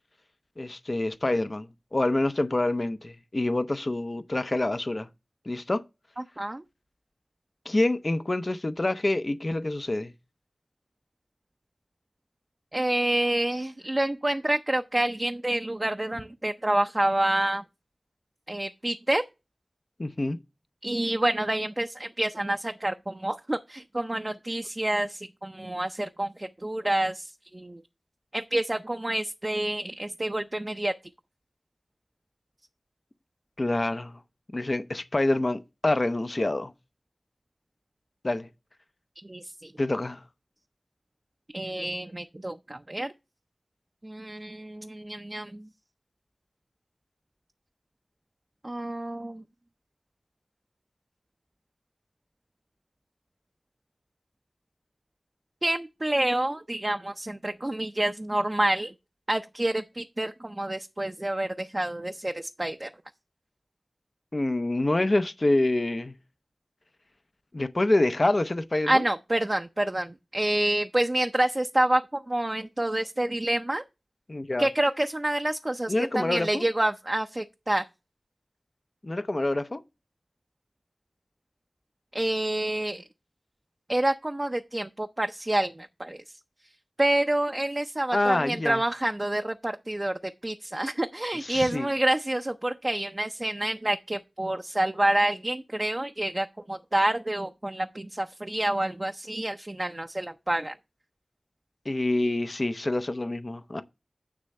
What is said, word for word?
este, Spider-Man, o al menos temporalmente, y bota su traje a la basura. ¿Listo? Ajá. ¿Quién encuentra este traje y qué es lo que sucede? Eh, lo encuentra, creo que alguien del lugar de donde trabajaba eh, Peter. Ujú. Y bueno, de ahí empe- empiezan a sacar como, como noticias y como hacer conjeturas y empieza como este, este golpe mediático. Claro. Dicen, Spider-Man ha renunciado. Dale, Y sí, te toca. eh, me toca ver. Mm, ñam, ñam. Ah, ¿qué empleo, digamos, entre comillas, normal adquiere Peter como después de haber dejado de ser Spider-Man? Mm, no es este... Después de dejar de ser Ah, Spider-Man. no, perdón, perdón. Eh, pues mientras estaba como en todo este dilema, que Ya. creo que es una de las cosas ¿No que era también le camarógrafo? llegó a, a afectar. ¿No era camarógrafo? Eh, Era como de tiempo parcial, me parece. Pero él estaba Ah, también ya. trabajando de repartidor de pizza. Y es muy Sí. gracioso porque hay una escena en la que por salvar a alguien, creo, llega como tarde o con la pizza fría o algo así y al final no se la pagan. Y sí, suelo hacer lo mismo. Ah.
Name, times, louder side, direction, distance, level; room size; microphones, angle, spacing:
voice 1, 0.6-5.1 5.5-5.8 7.7-10.1 20.0-20.4 33.6-34.2 34.5-36.7 38.2-38.5 39.8-40.2 64.3-66.1 67.5-69.0 74.3-74.7 75.9-76.6 79.0-79.8 88.1-88.8 91.4-91.9 101.9-103.8, left 2 dB, 50° left, 0.5 m, -26 dB
voice 2, 6.2-6.6 12.7-17.6 18.5-19.2 20.8-27.8 28.3-30.9 39.2-39.7 41.5-43.1 44.0-45.7 48.6-49.4 55.6-58.9 59.3-62.9 68.9-73.8 74.6-77.9 82.1-83.0 83.9-86.2 87.0-100.7, right 1 dB, 35° right, 0.5 m, -28 dB
9.6 x 3.3 x 6.3 m
wide cardioid pair, 40°, 0 cm